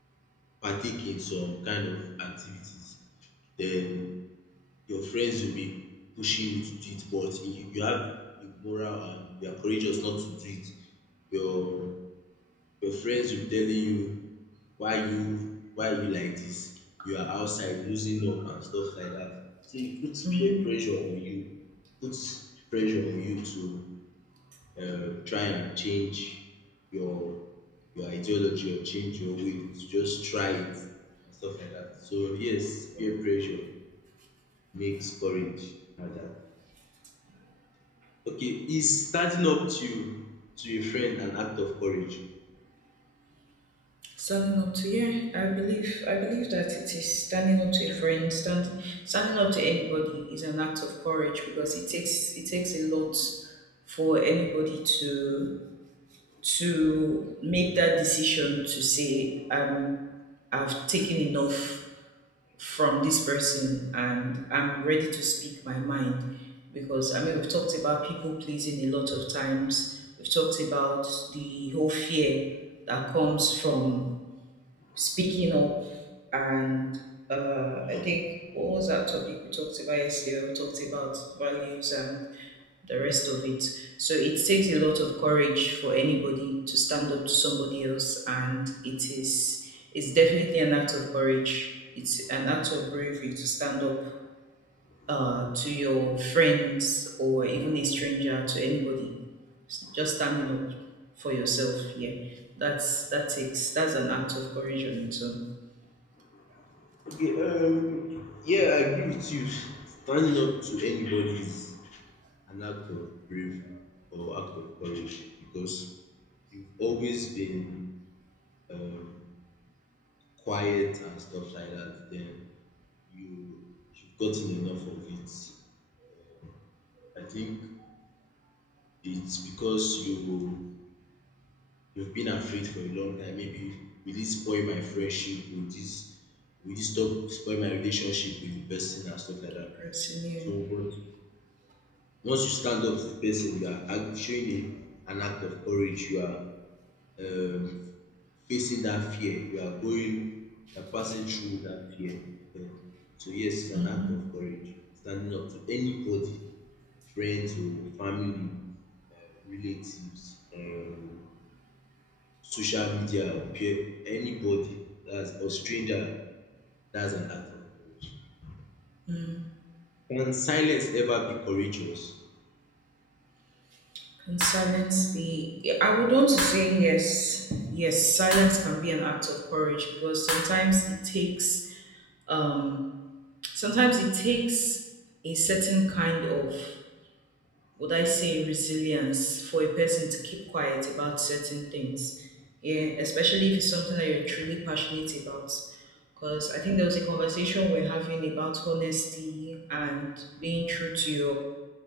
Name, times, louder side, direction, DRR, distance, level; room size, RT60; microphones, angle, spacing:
voice 1, 0.6-2.9 3.6-4.1 4.9-5.8 6.2-8.1 8.4-10.6 11.3-11.9 12.8-14.1 14.8-15.4 15.8-16.7 17.0-19.3 19.7-21.5 22.0-22.4 22.7-23.8 24.8-26.4 26.9-27.3 28.0-30.7 31.4-33.6 34.7-35.7 36.0-36.3 38.3-40.2 40.6-42.2 77.9-78.0 97.6-97.7 99.9-100.0 107.1-112.0 112.5-113.7 114.1-115.9 116.5-117.8 118.7-119.2 120.5-122.4 123.1-123.6 124.2-125.5 126.1-126.4 127.2-127.6 129.0-130.6 132.0-133.8 134.0-136.0 136.6-139.7 140.5-141.0 142.2-144.7 145.1-146.5 147.2-147.7 148.5-150.3 150.8-152.2 152.5-152.7 153.2-154.6 155.0-156.4 157.2-158.6 159.1-161.3 162.4-164.8 165.1-166.1 166.9-168.1 168.4-168.5 170.1-172.1, left 2 dB, 40° left, 4 dB, 0.3 m, -31 dB
voice 2, 20.2-20.6 44.2-53.3 53.9-55.5 56.4-59.9 60.5-61.8 62.6-66.2 66.7-69.9 70.2-72.4 72.9-74.0 75.0-76.0 76.3-76.9 77.3-78.2 78.5-82.5 82.8-91.7 92.0-94.1 95.1-99.1 99.7-100.6 101.2-105.4 139.8-140.5 153.7-154.1 169.1-169.5 174.3-181.8 182.3-182.8 183.4-184.8 185.2-186.8 187.8-192.3 192.6-195.6 196.2-201.3, right 2 dB, 45° right, 2 dB, 0.4 m, -28 dB
Magnet attracts coins, 174.4-174.7 176.4-176.7 178.3-178.6 180.3-180.6, equal, 5° right, 0.7 m, -29 dB
4.3 x 2.8 x 2.3 m, 1.2 s
head